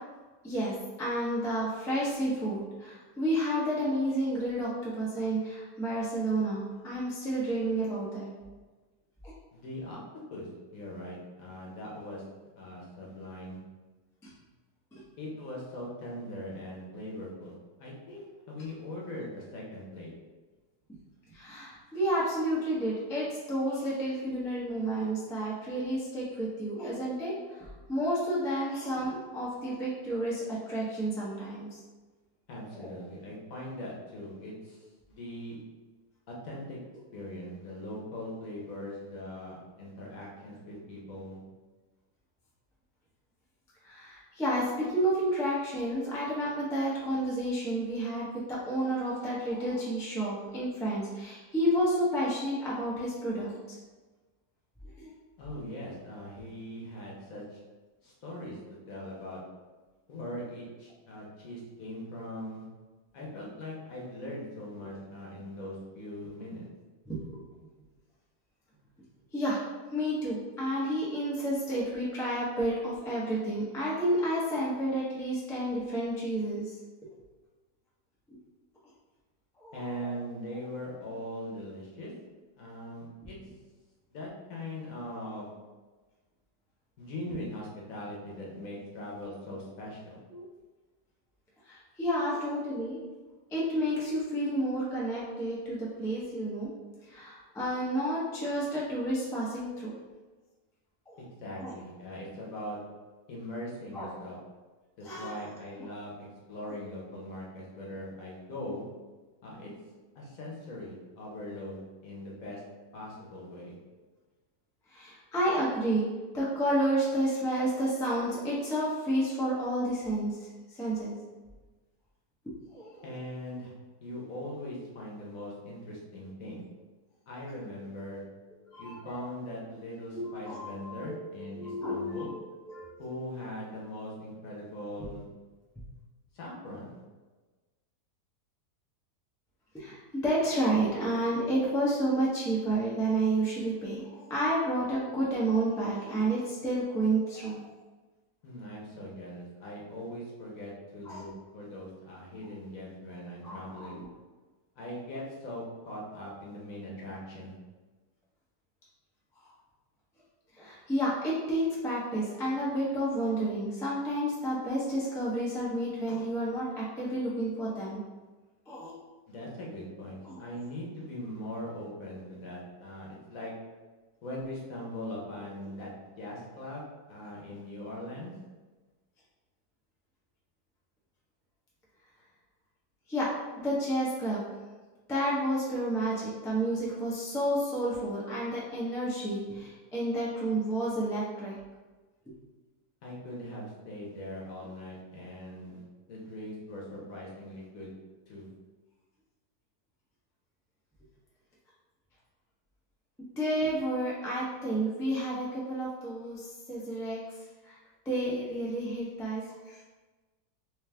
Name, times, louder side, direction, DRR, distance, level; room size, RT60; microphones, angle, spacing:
voice 1, 0.4-8.3 9.2-9.3 14.2-14.3 21.3-31.7 32.7-32.9 43.8-53.8 55.0-55.1 67.1-67.4 69.3-69.6 69.9-76.7 79.6-80.2 80.5-80.7 90.3-90.4 91.7-93.0 93.5-96.7 97.1-99.9 101.1-101.2 101.6-101.7 103.9-104.1 105.0-105.4 114.9-116.0 116.3-120.4 120.7-121.1 122.7-123.1 128.7-129.2 130.1-131.2 131.5-132.9 139.7-147.7 151.0-151.2 153.4-154.1 160.6-168.0 168.7-168.9 170.3-170.4 183.1-183.3 183.6-184.4 185.1-191.6 203.4-207.2 207.6-207.8 208.0-209.8, right 1 dB, 5° left, -6 dB, 0.5 m, -31 dB
voice 2, 9.5-10.0 10.3-10.5 10.7-12.2 12.5-13.6 15.2-20.1 32.5-35.6 36.3-36.8 37.1-41.4 55.4-57.6 58.0-58.6 58.9-59.4 60.1-62.7 63.1-66.7 79.7-82.1 82.6-83.4 84.1-85.5 87.0-90.2 101.2-102.8 103.3-104.4 105.0-108.8 109.4-109.7 110.1-112.6 112.9-113.8 123.0-123.7 124.0-126.6 127.3-128.2 128.8-132.3 133.0-135.2 136.3-137.0 148.4-154.0 154.8-157.5 169.3-173.5 174.2-175.9 176.2-178.3 193.0-195.8 196.1-197.9 198.3-198.5, left 1 dB, 60° left, -3 dB, 1.2 m, -41 dB
3.4 x 3.2 x 3.4 m, 1.3 s
omnidirectional pair, 1.8 m